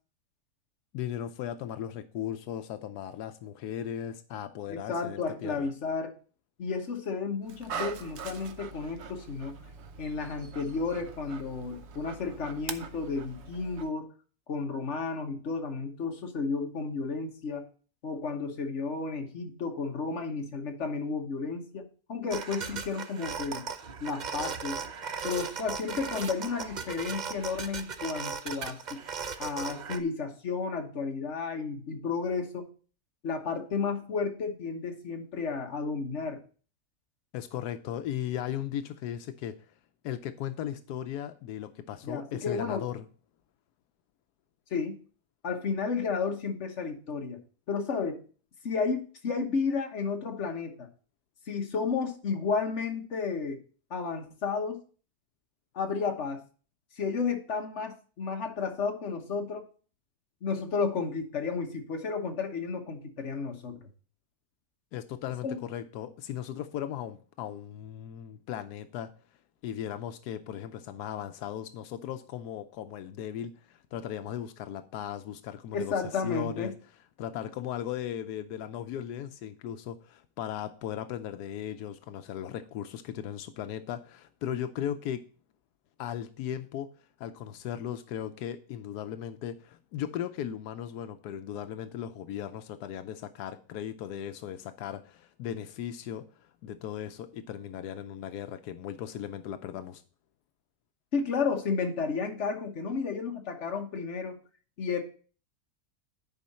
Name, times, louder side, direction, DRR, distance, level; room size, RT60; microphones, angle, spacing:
voice 1, 0.9-5.7 37.3-39.6 40.0-43.0 64.9-69.1 69.6-75.9 76.2-76.7 77.2-85.2 86.0-86.9 87.2-100.0, left 10 dB, 85° left, 9 dB, 1.2 m, -37 dB
voice 2, 4.7-6.1 6.6-9.5 10.0-14.1 14.5-17.6 18.0-23.7 24.0-24.8 25.2-29.0 29.4-32.7 33.2-36.4 42.0-42.8 44.7-45.0 45.4-47.4 47.7-48.2 48.6-50.9 51.5-53.6 53.9-54.8 55.7-56.4 56.9-59.6 60.4-63.9 65.4-65.6 75.7-76.7 101.1-104.4 104.8-105.0, left 5 dB, 50° left, 3 dB, 1.5 m, -32 dB
Dog, 7.5-13.9, right 6 dB, 55° right, 0.8 m, -42 dB
sound 1, 22.3-30.0, right 6 dB, 70° right, 0.4 m, -37 dB
10.5 x 5.0 x 4.2 m, 0.40 s
omnidirectional pair, 1.6 m